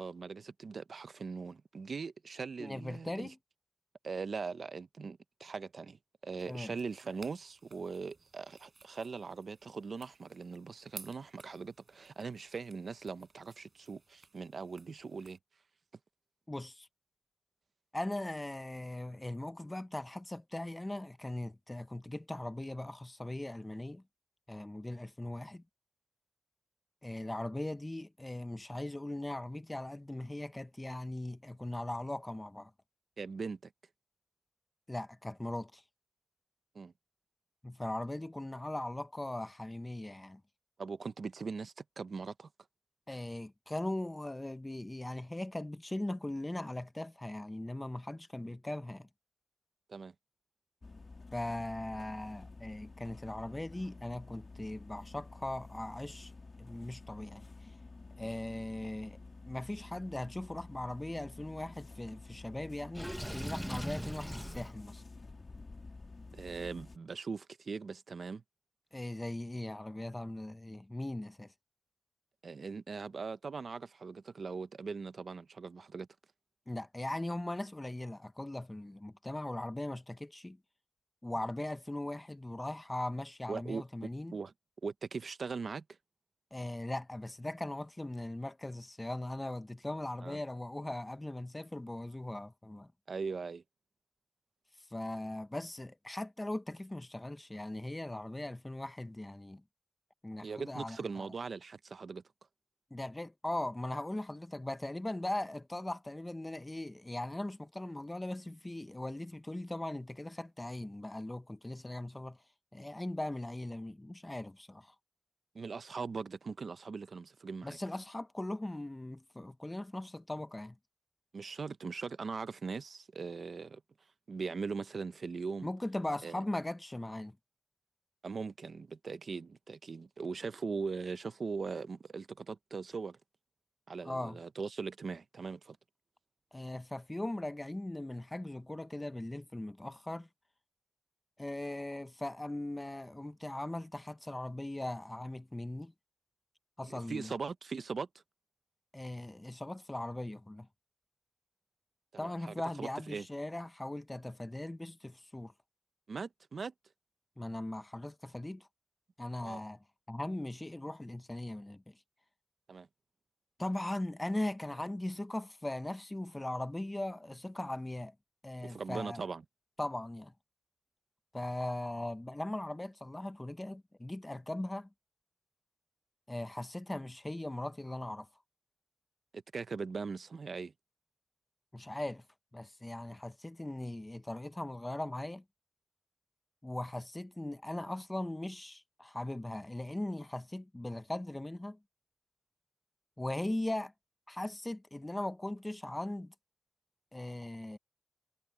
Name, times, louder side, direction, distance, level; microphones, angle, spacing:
voice 1, 0.0-3.3 4.0-15.4 33.2-33.7 36.7-36.9 40.8-42.5 48.4-48.5 49.9-50.1 66.3-68.4 72.4-76.1 83.5-83.8 84.3-84.5 84.8-85.8 90.2-90.4 93.1-93.6 100.4-102.2 115.5-117.8 121.3-123.8 124.3-125.7 126.2-126.4 128.2-133.2 133.9-135.8 146.9-148.1 152.2-153.3 156.1-156.7 159.4-159.6 162.7-162.9 168.6-169.4 179.3-180.7, right 5 dB, 80° right, 0.7 m, -40 dB
voice 2, 2.6-3.4 6.5-6.8 16.5-16.9 17.9-24.0 24.5-25.6 27.0-32.7 34.9-35.8 37.6-40.4 43.1-49.1 51.3-56.3 56.6-57.7 58.1-59.2 59.5-65.0 68.9-71.5 76.7-80.6 81.2-84.4 86.5-92.9 94.9-99.6 100.2-101.3 102.9-112.4 112.7-114.9 117.6-120.8 125.6-127.4 134.0-134.4 136.5-140.3 141.4-145.9 146.8-147.3 148.9-150.7 152.2-155.5 157.4-158.7 159.2-159.8 160.1-161.9 163.6-168.1 168.4-169.2 169.8-170.3 171.3-174.9 176.3-178.3 181.7-182.2 182.5-185.4 186.6-191.8 193.2-193.9 194.3-196.3 197.1-197.8, left 1 dB, 25° left, 0.8 m, -39 dB
Playing With Pre-stick, 6.4-15.4, right 3 dB, 65° right, 4.3 m, -57 dB
werken en traktor, 50.8-67.0, left 3 dB, 60° left, 1.9 m, -51 dB
Water / Sink (filling or washing), 62.9-64.7, equal, ahead, 0.9 m, -39 dB
cardioid pair, 45°, 0 cm